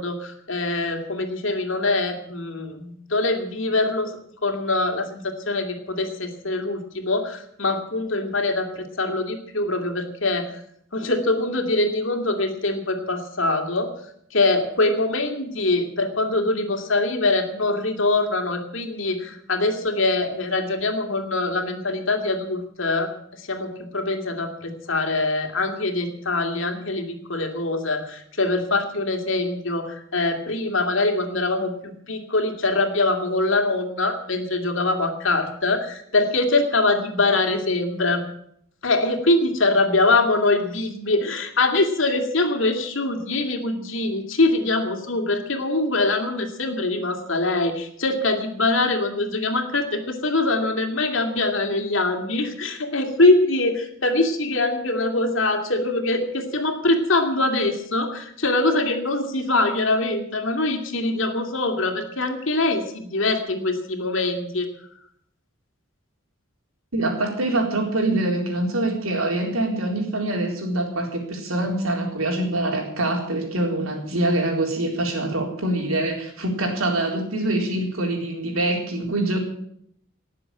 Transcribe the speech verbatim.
ehm, come dicevi non è mhmm, non è viverlo s con la sensazione che potesse essere l'ultimo, ma appunto impari ad apprezzarlo di più proprio perché a un certo punto ti rendi conto che il tempo è passato, che quei momenti, per quanto tu li possa vivere, non ritornano e quindi adesso che, ehm, ragioniamo con la mentalità di adulte, siamo più propensi ad apprezzare anche i dettagli, anche le piccole cose. Cioè, per farti un esempio, ehm, prima magari quando eravamo più piccoli ci arrabbiavamo con la nonna mentre giocavamo a carte, perché cercava di barare sempre. Eh, e quindi ci arrabbiavamo noi bimbi. Adesso che siamo cresciuti, io e i miei cugini, ci ridiamo su, perché comunque la nonna è sempre rimasta lei, cerca di barare quando giochiamo a carte e questa cosa non è mai cambiata negli anni. E quindi capisci che è anche una cosa, cioè proprio che che stiamo apprezzando adesso, cioè una cosa che non si fa chiaramente, ma noi ci ridiamo sopra perché anche lei si diverte in questi momenti. Sì, a parte mi fa troppo ridere perché non so perché, evidentemente ogni famiglia del sud ha qualche persona anziana a cui piace barare a carte, perché io avevo una zia che era così e faceva troppo ridere, fu cacciata da tutti i suoi circoli di, di vecchi in cui giocava.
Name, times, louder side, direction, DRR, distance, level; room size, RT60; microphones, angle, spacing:
voice 1, 0.0-4.1 4.4-10.5 10.9-13.9 14.3-23.1 23.4-38.2 38.8-64.7, left 2 dB, 65° left, 5 dB, 2.5 m, -23 dB
voice 2, 66.9-79.4, right 1 dB, 85° right, 2 dB, 4.0 m, -24 dB
19.0 x 7.5 x 8.7 m, 0.69 s
head